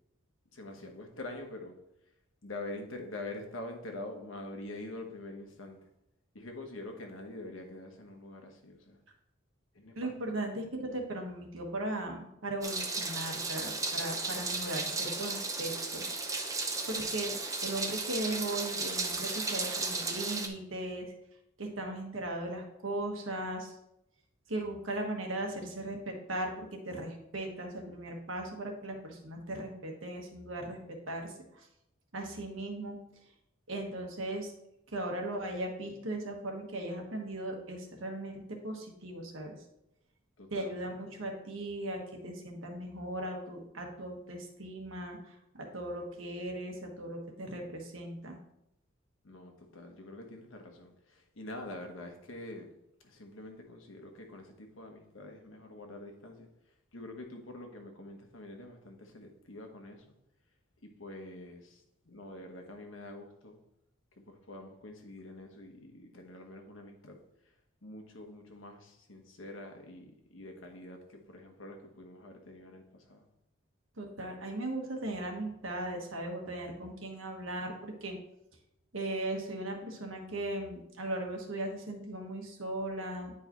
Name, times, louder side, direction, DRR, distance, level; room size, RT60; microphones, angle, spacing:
voice 1, 0.5-1.8 2.4-5.8 6.3-9.0 9.7-10.1 40.4-40.8 49.2-52.7 53.0-56.5 56.9-60.0 60.8-63.6 64.2-67.2 67.8-73.2, left 2 dB, 80° left, 3 dB, 1.2 m, -45 dB
voice 2, 9.9-16.5 16.9-21.1 21.6-23.7 24.5-30.8 31.1-31.7 32.1-33.0 33.7-34.5 34.9-39.6 40.5-48.4 74.0-78.2 78.9-83.3, right 1 dB, 80° right, 2 dB, 1.4 m, -38 dB
Meow, 12.6-20.5, right 3 dB, 15° right, 0.7 m, -35 dB
9.7 x 4.7 x 3.1 m, 0.83 s
head